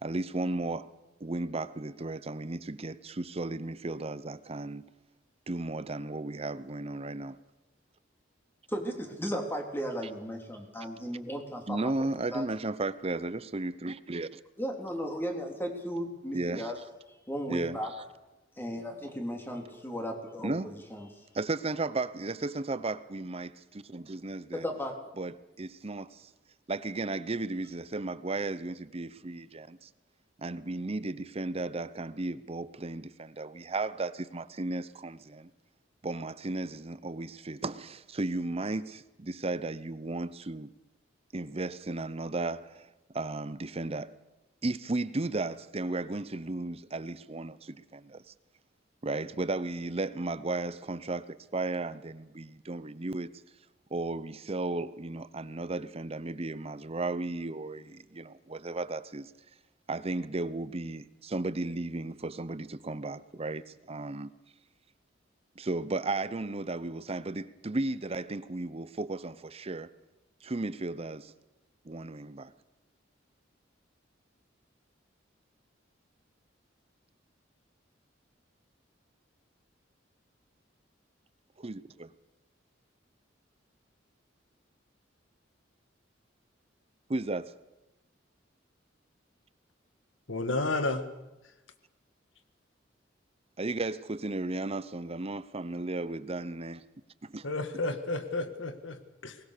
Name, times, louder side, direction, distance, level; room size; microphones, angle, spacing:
voice 1, 0.0-0.9 1.2-4.8 5.5-7.4 11.7-14.4 16.3-16.7 17.5-17.8 20.4-20.7 21.3-24.7 25.2-26.3 26.7-29.9 30.4-35.5 36.0-40.7 41.3-42.9 43.1-44.1 44.6-48.2 49.0-53.3 53.9-59.3 59.9-64.3 65.6-69.9 70.4-71.3 71.8-72.5 81.6-82.1 87.1-87.5 93.6-96.8 97.3-97.5, right 2 dB, 30° right, 0.8 m, -34 dB
voice 2, 8.7-11.9 12.3-12.4 14.6-16.8 17.3-17.9 18.6-21.1 24.5-25.0, equal, 10° left, 3.6 m, -35 dB
voice 3, 90.3-91.1 97.4-99.4, left 2 dB, 90° left, 1.7 m, -32 dB
23.0 x 20.0 x 6.8 m
head